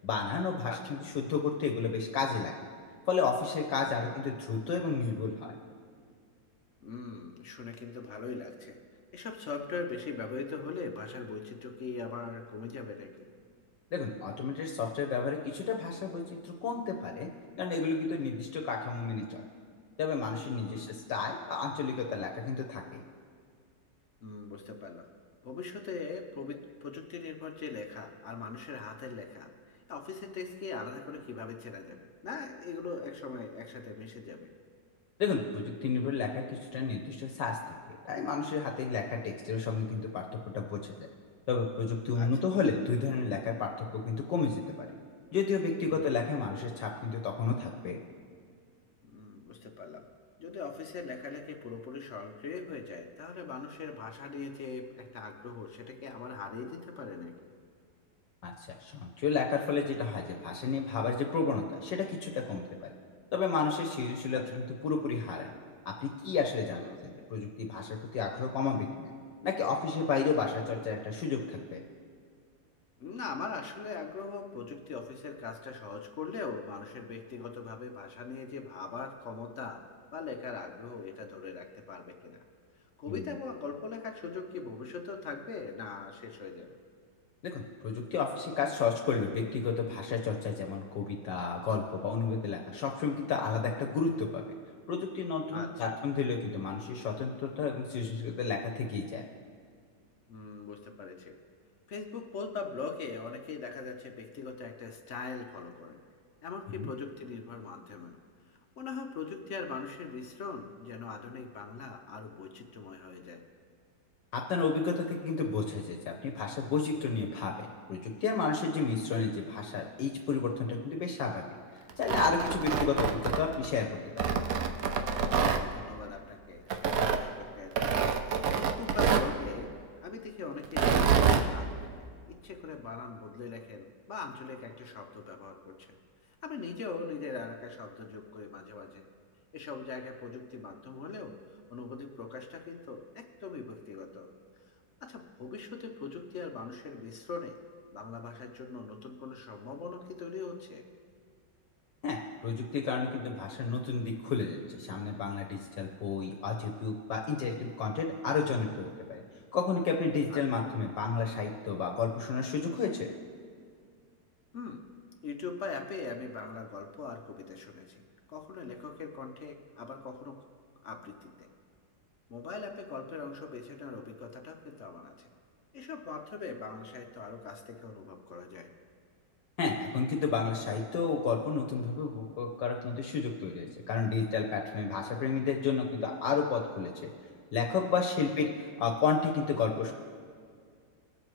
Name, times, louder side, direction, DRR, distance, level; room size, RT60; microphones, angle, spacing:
voice 1, 0.0-2.5 3.1-5.3 13.9-17.3 17.6-19.4 20.0-23.0 35.2-36.4 36.7-37.8 38.0-40.2 40.5-41.1 41.5-44.9 45.3-48.0 58.4-58.5 58.8-62.9 63.3-65.5 66.0-69.1 69.4-71.8 83.1-83.2 87.4-94.4 94.9-99.2 106.8-106.9 114.3-121.4 122.0-123.9 124.1-124.4 152.0-159.2 159.5-163.1 179.6-187.1 187.5-189.9, left 5 dB, 80° left, 1 dB, 1.4 m, -32 dB
voice 2, 0.7-1.0 3.8-4.1 6.8-8.8 9.1-13.3 20.6-20.9 24.2-25.1 25.4-34.5 42.1-42.4 45.9-46.2 49.0-50.1 50.4-57.5 64.3-64.6 66.7-67.0 73.0-79.8 80.1-82.4 83.0-86.8 95.5-95.9 100.3-101.4 101.9-106.0 106.4-108.2 108.5-113.4 125.5-129.7 130.0-131.9 132.3-135.9 136.3-139.1 139.5-144.3 145.0-147.6 147.9-150.8 160.3-160.4 164.5-164.8 165.2-168.0 168.3-170.4 170.8-171.5 172.3-175.3 175.7-178.7 188.4-188.5, left 5 dB, 60° left, 3 dB, 0.8 m, -41 dB
Tearing, 121.9-123.7 124.2-125.6 126.7-127.2 127.8-129.3 130.6-131.5, right 6 dB, 65° right, 0.9 m, -27 dB
20.0 x 6.8 x 3.1 m, 2.1 s
omnidirectional pair, 1.9 m